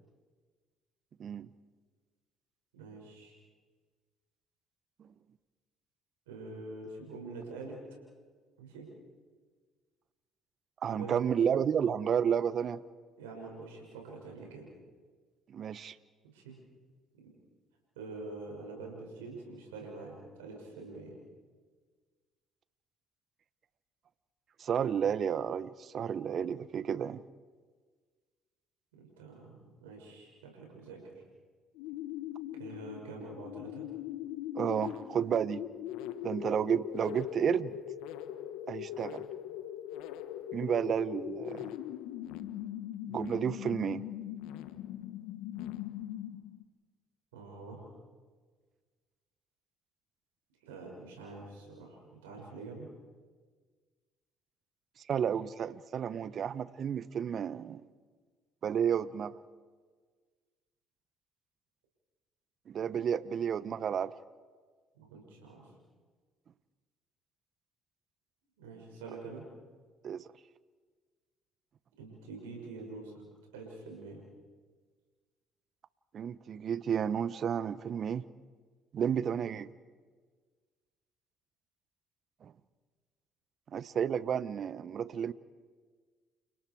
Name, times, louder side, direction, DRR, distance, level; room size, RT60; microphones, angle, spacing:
voice 1, 2.7-3.3 6.3-7.8 8.6-8.9 10.9-11.2 13.2-14.7 16.2-16.6 17.1-17.3 18.0-21.2 28.9-31.2 32.5-33.9 47.3-47.9 50.6-52.9 64.9-65.7 68.6-69.4 72.0-73.2 73.5-74.3, right 3 dB, 85° right, 0 dB, 6.1 m, -46 dB
voice 2, 10.8-12.8 15.5-16.0 24.6-27.2 34.5-35.6 36.2-37.8 38.7-39.3 40.5-41.7 43.1-44.0 55.1-57.8 58.6-59.3 62.7-64.1 70.0-70.3 76.1-78.2 78.9-79.7 82.4-82.5 83.7-85.3, right 8 dB, 50° right, 17 dB, 1.0 m, -31 dB
sound 1, 31.7-46.6, left 12 dB, 70° left, 1.2 m, -41 dB
29.5 x 29.0 x 4.7 m, 1.5 s
hypercardioid pair, 55°, 0 cm